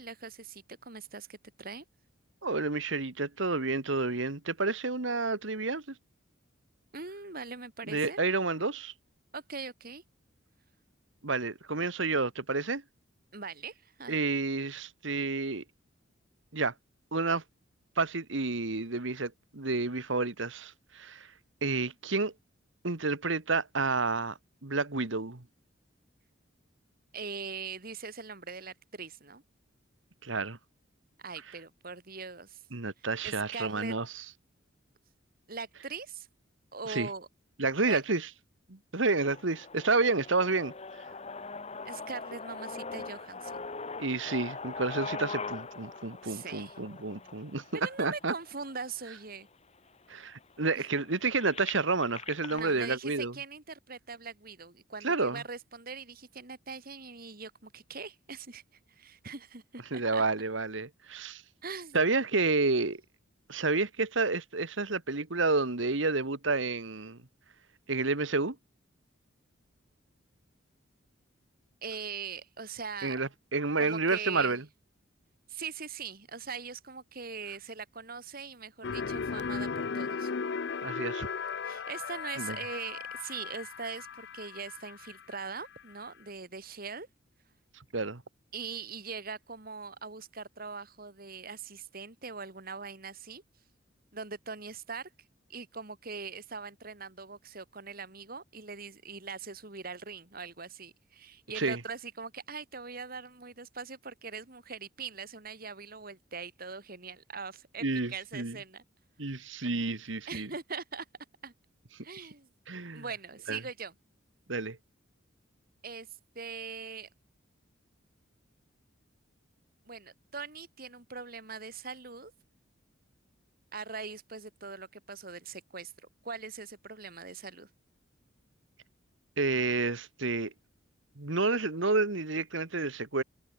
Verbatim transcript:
Hola, Josecito, ¿cómo estás? ¿Qué te trae? Hola, Michelita, todo bien, todo bien. ¿Te parece una trivia Mm, vale, me de parece. Iron Man dos? Ok, ok. Vale, comienzo yo, ¿te parece? Vale. Ah, Este, ya, una fácil y de mis, ac- de mis favoritas. Eh, ¿quién interpreta a Black Widow? eh, dices el nombre de la actriz, ¿no? Claro, Ay, pero por Dios. Natasha ¿Scarlett, Romanoff. la actriz? Sí, ¿O la actriz, la la actriz. Está bien, la actriz. Estaba bien, estabas bien. Scarlett Mamacita Johansson? Y sí, mi corazoncito hace pum, pum, pum, pum, pum, Sí. pum, pum, pum. Pero no me confundas, oye. Es que yo te dije Natasha Romanoff, que es el nombre No, de me Black dijiste Widow. quién interpreta a Black Widow. Y cuando yo iba a Claro. responder y dijiste Natasha, y yo como que, ¿qué? Ya vale, vale. ¿Sabías que sabías que esta, esta- esa es la película donde ella debuta en, en el M C U? Eh, o En sea, el, en el como universo de que Marvel. sí, sí, sí. O sea, ellos como que se la conoce y mejor dicho fue amada por todos. Así es. Esta no es, Bueno, eh, sí, esta es porque ella está infiltrada, ¿no? De, de Shell claro. y, y llega como a buscar trabajo de asistente o alguna vaina así, donde Tony Stark y como que estaba entrenando boxeo con el amigo y le dice, y la hace subir al ring o algo así. Y el Sí, otro así como que, ay, te voy a dar muy despacio porque eres mujer y pin, le hace una llave y lo voltea y todo genial. Ah, y épica esa sí, escena. y sí, sí, sí. Bueno, sigo Ah, yo. dale. Este, bueno, Tony tiene un problema de salud a raíz pues de todo lo que pasó del secuestro. ¿Cuál es ese problema de salud? Este, no, es- no de- ni directamente del secuestro.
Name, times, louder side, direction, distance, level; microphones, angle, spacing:
voice 1, 0.0-1.8 6.9-8.2 9.3-10.0 13.3-14.2 27.1-29.4 31.2-32.6 33.2-33.9 35.5-36.3 36.7-37.3 37.8-38.0 41.8-43.6 46.2-46.8 47.7-49.5 50.8-50.9 52.5-58.6 58.9-60.2 61.6-62.0 71.8-73.2 73.8-74.6 75.5-80.3 81.6-87.1 88.5-93.4 94.1-95.1 95.5-108.8 110.3-111.1 111.4-111.5 112.0-112.5 112.9-114.0 115.8-116.1 116.3-117.1 119.9-122.3 123.7-125.9 126.2-127.7, right 5 dB, 50° right, 2.6 m, -41 dB
voice 2, 2.4-5.8 7.9-8.9 11.2-12.8 14.1-15.6 16.5-16.7 17.1-17.4 18.0-21.3 21.6-22.3 22.8-25.4 30.2-30.6 32.7-34.1 36.9-37.1 37.6-38.3 38.7-40.7 44.0-47.6 48.0-48.3 50.1-53.3 55.0-55.4 59.9-61.4 61.9-63.0 63.5-67.2 67.9-68.6 73.0-74.6 80.8-81.3 82.4-82.6 87.9-88.2 101.6-101.8 107.8-108.5 109.2-110.5 112.7-113.0 113.5-113.6 114.5-114.8 129.4-130.5 131.2-133.2, right 3 dB, 75° right, 1.7 m, -30 dB
sound 1, 39.2-49.1 49.8-49.9 50.1-52.6, left 4 dB, 35° left, 1.4 m, -42 dB
sound 2, 78.8-85.8, left 5 dB, 60° left, 0.6 m, -36 dB
head